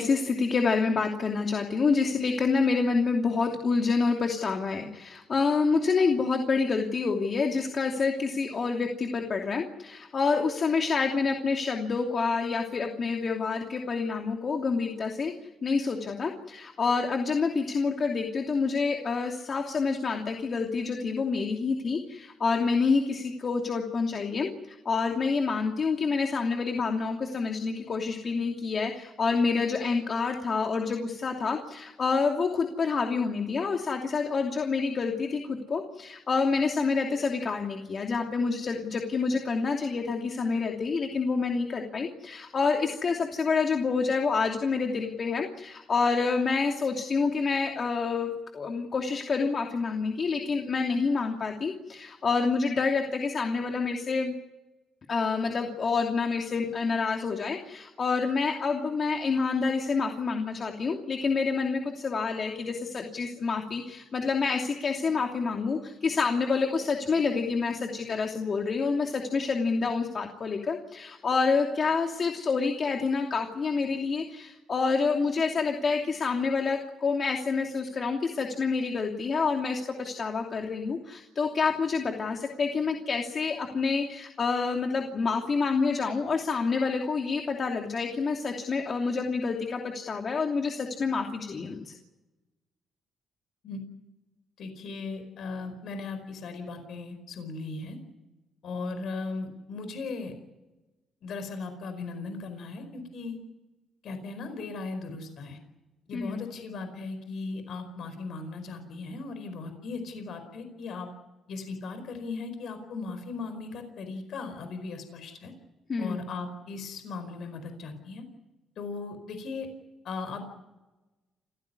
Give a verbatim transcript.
ऐसी स्थिति के बारे में बात करना चाहती हूँ जिसे लेकर ना मेरे मन में बहुत उलझन और पछतावा है। अ, मुझसे ना एक बहुत बड़ी गलती हो गई है जिसका असर किसी और व्यक्ति पर पड़ रहा है और उस समय शायद मैंने अपने शब्दों का या फिर अपने व्यवहार के परिणामों को गंभीरता से नहीं सोचा था। और अब जब मैं पीछे मुड़कर देखती हूँ तो मुझे अ, साफ समझ में आता है कि गलती जो थी वो मेरी ही थी और मैंने ही किसी को चोट पहुँचाई है। और मैं ये मानती हूँ कि मैंने सामने वाली भावनाओं को समझने की कोशिश भी नहीं की है और मेरा जो अहंकार था और जो गुस्सा था अ, वो खुद पर हावी होने दिया और साथ ही साथ और जो मेरी गलती थी खुद को अ, मैंने समय रहते स्वीकार नहीं किया जहाँ पे मुझे जब जबकि मुझे करना चाहिए था कि समय रहते ही, लेकिन वो मैं नहीं कर पाई। और इसका सबसे बड़ा जो बोझ है वो आज भी मेरे दिल पे है और मैं सोचती हूँ कि मैं अ, क कोशिश करूँ माफ़ी माँगने की, लेकिन मैं नहीं माँग पाती और मुझे डर लगता है कि सामने वाला मेरे से अ, मतलब और ना मेरे से अ, नाराज़ हो जाए। और मैं अब मैं ईमानदारी से माफ़ी माँगना चाहती हूँ, लेकिन मेरे मन में कुछ सवाल है कि जैसे सच्ची स माफ़ी मतलब मैं ऐसी कैसे माफ़ी माँगूँ कि सामने वाले को सच में लगे कि मैं सच्ची तरह से बोल रही हूँ और मैं सच में शर्मिंदा हूँ उस बात को लेकर। और क्या सिर्फ़ सॉरी कह देना काफ़ी है मेरे लिए? और मुझे ऐसा लगता है कि सामने वाला को मैं ऐसे महसूस कराऊँ कि सच में मेरी गलती है और मैं इसका पछतावा कर रही हूँ। तो क्या आप मुझे बता सकते हैं कि मैं कैसे अपने अ, मतलब माफ़ी माँगने जाऊँ और सामने वाले को ये पता लग जाए कि मैं सच में अ, मुझे अपनी गलती का पछतावा है और मुझे सच में माफ़ी चाहिए उनसे? हुँ, देखिए अ, मैंने आपकी सारी बातें सुन ली हैं और अम, मुझे दरअसल आपका अभिनंदन करना है क्योंकि कहते हैं ना देर आए दुरुस्त आए। ये बहुत हुँ, अच्छी बात है कि आप माफ़ी माँगना चाहती हैं और ये बहुत ही अच्छी बात है कि आप ये स्वीकार कर रही हैं कि आपको माफ़ी माँगने का तरीका अभी भी अस्पष्ट है हुँ, और आप इस मामले में मदद चाहती हैं। तो देखिए अ, आप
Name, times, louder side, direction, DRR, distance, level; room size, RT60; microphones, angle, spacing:
voice 1, 0.0-15.3 15.6-54.3 55.1-91.9 106.1-106.4 115.9-116.1, left 4 dB, 45° left, 2 dB, 2.9 m, -28 dB
voice 2, 94.6-98.0 98.6-100.3 101.2-103.4 104.0-105.6 106.1-111.1 111.5-115.5 116.0-118.2 118.8-119.7 120.0-120.4, left 3 dB, 70° left, 8 dB, 4.8 m, -37 dB
29.0 x 15.5 x 9.8 m, 1.1 s
cardioid pair, 90°, 0 cm